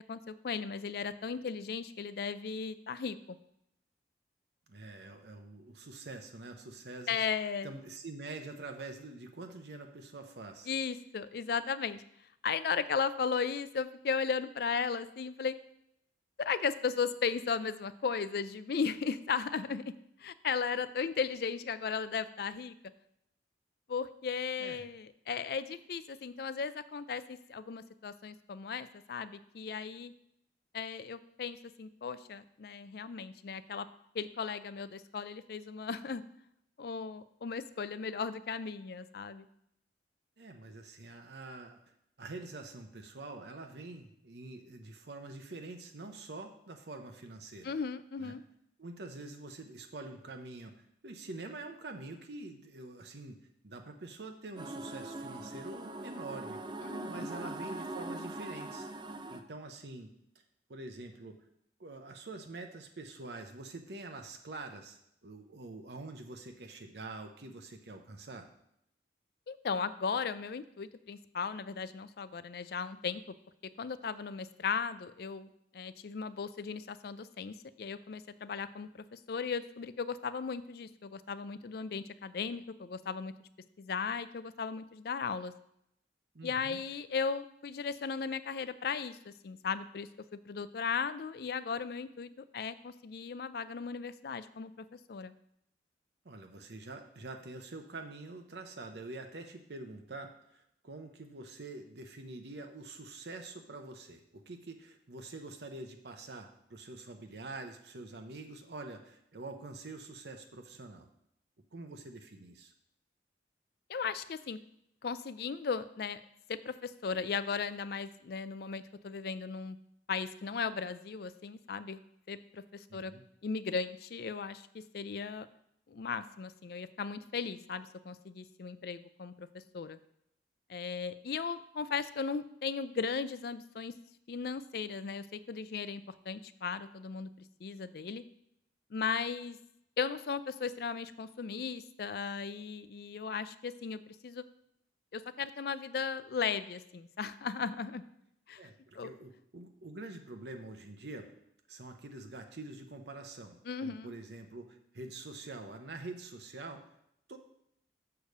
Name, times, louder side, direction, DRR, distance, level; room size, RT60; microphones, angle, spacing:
voice 1, 0.1-3.2 7.1-7.7 10.7-12.0 12.4-15.6 16.4-19.9 20.2-22.8 23.9-30.1 30.7-33.9 34.1-36.2 36.8-39.5 47.6-48.4 56.8-57.3 69.5-73.2 73.8-83.3 83.8-85.5 86.4-95.4 113.9-114.6 115.0-116.2 116.5-119.8 120.1-122.0 122.3-123.1 123.4-125.5 125.9-130.0 130.7-133.9 134.3-137.3 137.6-138.2 138.9-139.6 140.0-144.4 145.1-148.0 148.5-148.7 148.9-149.1 153.6-154.1, left 5 dB, 60° left, 14 dB, 0.4 m, -36 dB
voice 2, 4.7-7.3 7.6-10.7 24.6-24.8 40.4-41.8 42.2-47.8 48.2-48.4 48.8-53.4 53.6-56.6 57.1-58.9 59.3-60.1 60.7-61.4 61.8-68.5 86.3-86.8 96.2-111.1 111.7-112.7 122.9-123.2 148.6-151.3 151.7-156.9 157.3-157.4, right 2 dB, 65° right, 5 dB, 0.8 m, -46 dB
sound 1, 54.6-59.4, right 2 dB, 25° right, 0.5 m, -41 dB
6.8 x 4.8 x 6.5 m, 0.75 s
head